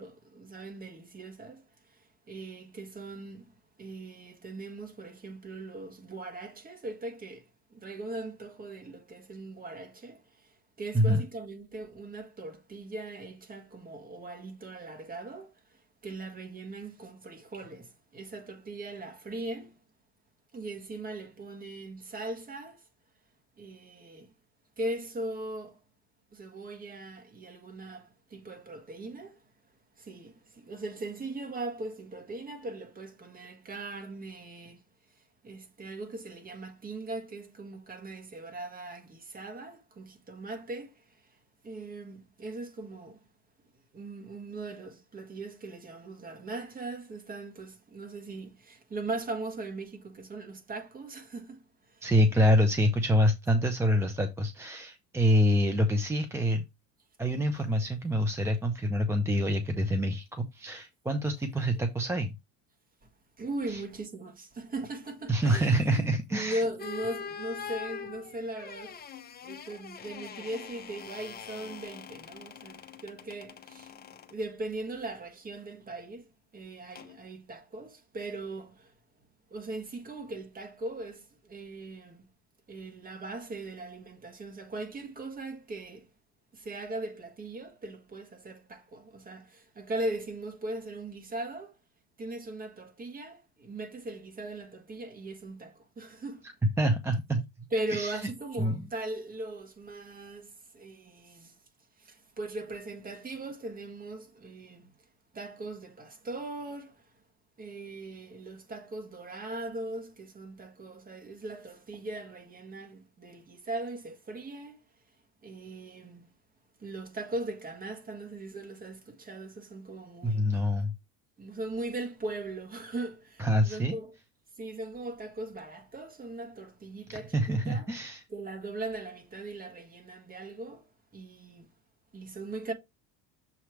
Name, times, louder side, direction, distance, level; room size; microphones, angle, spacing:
voice 1, 0.0-2.0 2.3-10.5 10.8-15.5 16.0-19.8 20.5-22.8 23.6-24.3 24.8-25.8 26.3-29.4 30.0-34.8 35.4-41.0 41.6-43.2 43.9-52.0 63.4-69.0 69.4-73.9 74.3-78.9 79.5-82.3 82.7-86.1 86.5-91.7 92.2-96.5 97.7-101.5 102.0-104.9 105.3-107.0 107.6-114.8 115.4-116.3 116.8-120.6 121.4-124.2 124.6-127.9 128.3-130.9 131.1-131.7 132.1-132.7, right 2 dB, 25° right, 1.6 m, -39 dB
voice 2, 52.0-56.6 57.2-62.3 63.7-63.8 65.3-66.6 96.4-97.4 97.9-98.2 98.6-98.8 120.2-120.9 123.4-123.9 127.1-128.2, equal, 5° right, 0.6 m, -26 dB
sound 1, 66.8-74.4 77.0-77.2, left 7 dB, 25° left, 0.8 m, -43 dB
7.0 x 3.2 x 4.6 m
cardioid pair, 125°, 37 cm